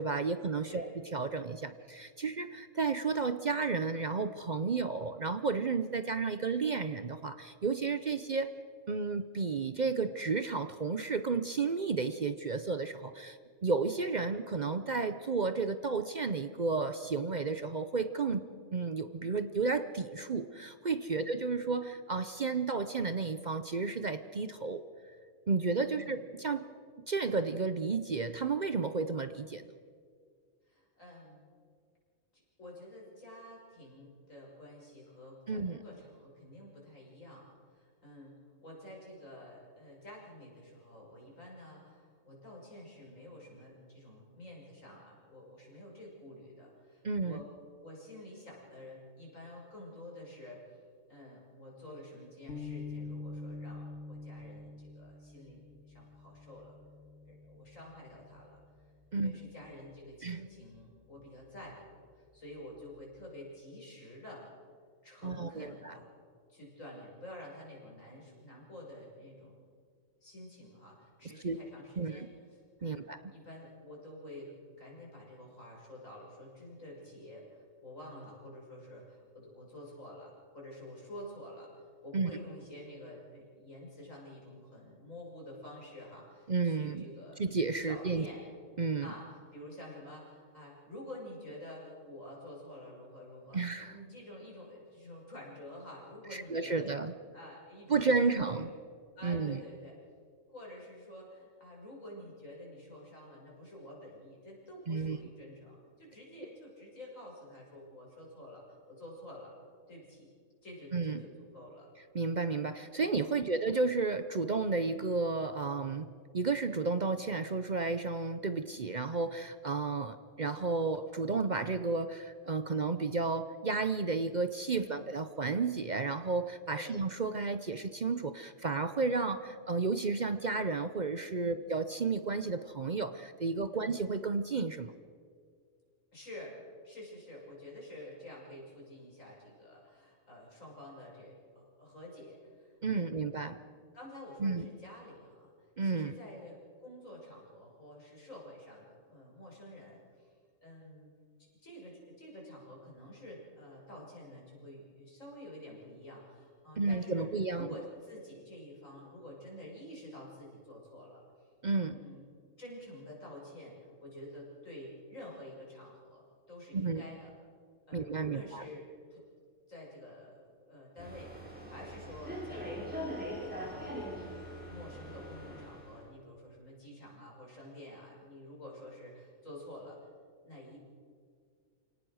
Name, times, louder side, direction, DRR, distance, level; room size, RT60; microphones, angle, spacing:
voice 1, 0.0-8.5 8.9-25.1 25.5-26.6 27.1-29.7 35.5-35.8 47.0-47.4 59.1-59.3 60.2-60.4 65.2-65.9 71.4-71.6 72.0-72.3 72.8-73.2 82.1-82.3 86.5-87.0 87.4-88.3 88.8-89.1 93.5-93.9 96.3-97.1 97.9-98.7 99.2-99.6 104.9-105.2 110.9-111.2 112.1-116.1 116.3-134.9 142.8-143.6 144.4-144.7 145.8-146.1 156.8-157.7 161.6-162.0 166.7-167.0 167.9-168.6, right 4 dB, 40° right, 11 dB, 0.7 m, -32 dB
voice 2, 25.9-26.2 30.6-31.5 32.3-47.5 47.8-56.7 57.2-58.6 59.1-64.4 65.0-66.1 66.5-69.6 70.2-81.7 82.0-87.4 87.8-88.4 89.0-93.6 93.9-98.7 99.2-100.0 100.5-109.5 109.9-110.3 110.6-111.9 113.4-113.5 124.8-125.0 126.7-127.0 131.4-131.6 133.7-134.0 136.1-136.6 136.8-143.4 143.9-145.5 145.8-150.3 150.6-151.1 151.4-157.3 157.5-161.2 161.8-162.2 162.6-167.3 167.9-168.8 169.1-169.2 169.7-173.1 173.5-174.0 174.7-180.0 180.4-180.8, left 1 dB, 85° left, -3 dB, 6.8 m, -49 dB
sound 1, 52.5-58.9, left 3 dB, 70° left, 2.2 m, -46 dB
sound 2, 171.0-176.0, equal, 5° right, 6.4 m, -42 dB
28.5 x 18.0 x 6.4 m, 2.1 s
omnidirectional pair, 1.3 m